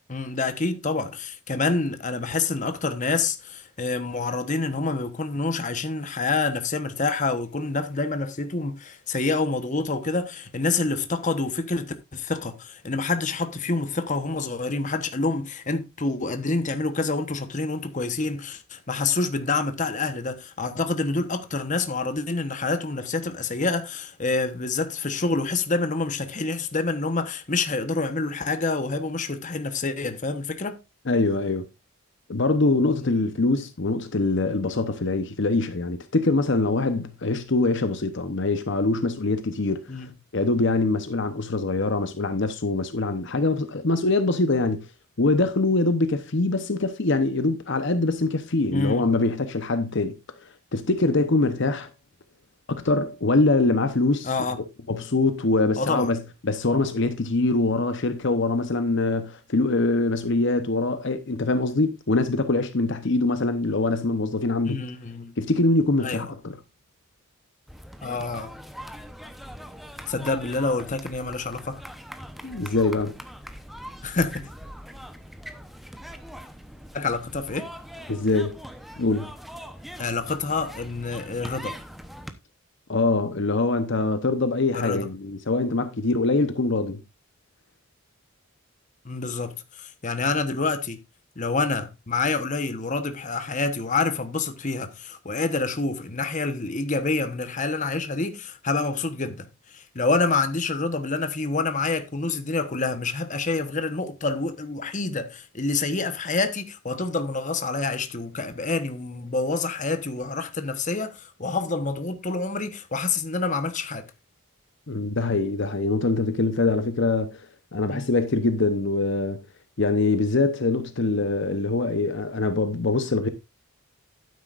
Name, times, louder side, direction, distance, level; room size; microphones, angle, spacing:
voice 1, 0.1-30.8 33.0-33.1 39.9-40.1 48.7-49.1 54.2-54.7 55.8-56.1 64.6-65.3 66.0-66.2 68.0-68.5 70.1-71.8 74.0-74.5 76.9-77.7 80.0-81.8 84.7-85.1 89.0-91.0 91.4-114.1 117.9-118.0, left 3 dB, 35° left, 1.1 m, -27 dB
voice 2, 31.1-31.7 32.3-44.9 45.2-50.2 50.4-51.9 52.7-54.3 54.9-64.8 65.4-66.6 72.4-73.1 78.1-78.6 79.0-79.3 82.9-87.0 114.9-117.4 117.7-119.4 119.8-123.3, left 3 dB, 55° left, 0.9 m, -23 dB
sound 1, 67.7-82.3, equal, ahead, 0.9 m, -42 dB
12.0 x 9.6 x 2.5 m
head